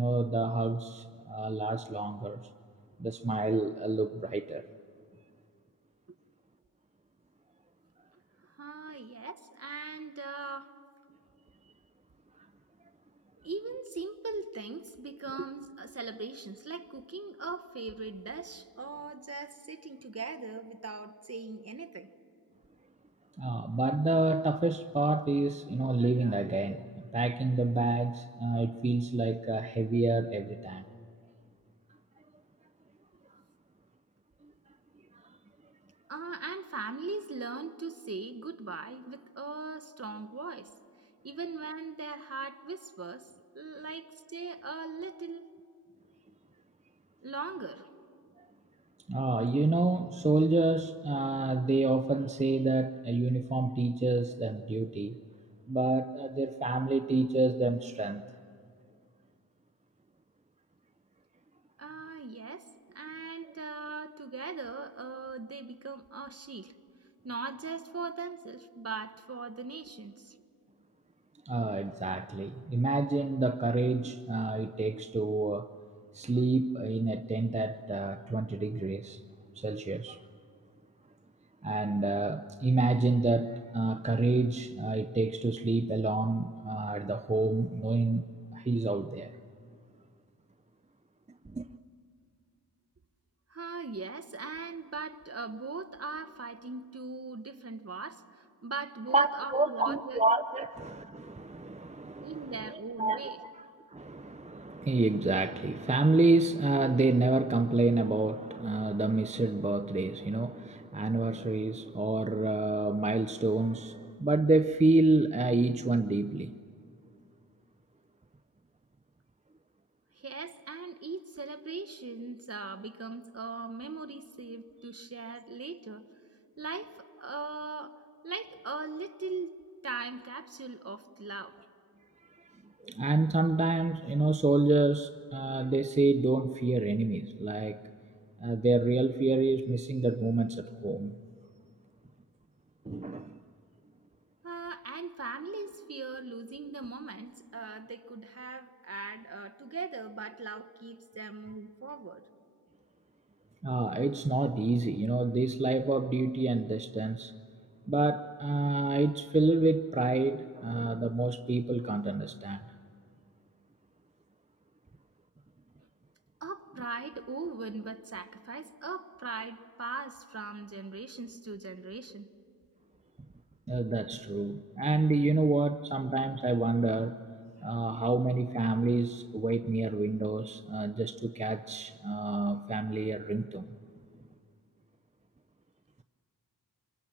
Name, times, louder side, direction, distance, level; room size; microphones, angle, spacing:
voice 1, 0.0-2.4 3.0-4.7 23.4-30.9 49.1-55.2 55.7-58.2 71.5-75.7 76.1-79.2 79.6-80.2 81.6-88.3 88.5-89.4 91.4-91.6 99.1-103.6 103.9-116.5 132.8-137.8 138.4-141.1 142.9-143.4 153.6-157.3 157.9-162.7 173.7-177.2 177.6-183.7, right 2 dB, 20° right, 0.6 m, -28 dB
voice 2, 8.6-10.7 13.4-22.1 36.1-40.7 41.2-43.3 43.5-45.5 47.2-47.9 61.8-66.7 67.2-70.4 93.5-100.2 102.2-103.4 120.1-126.1 126.6-129.6 129.8-131.6 144.4-152.2 166.4-172.3, right 4 dB, 40° right, 1.1 m, -40 dB
26.0 x 25.5 x 7.4 m
wide cardioid pair, 75°, 39 cm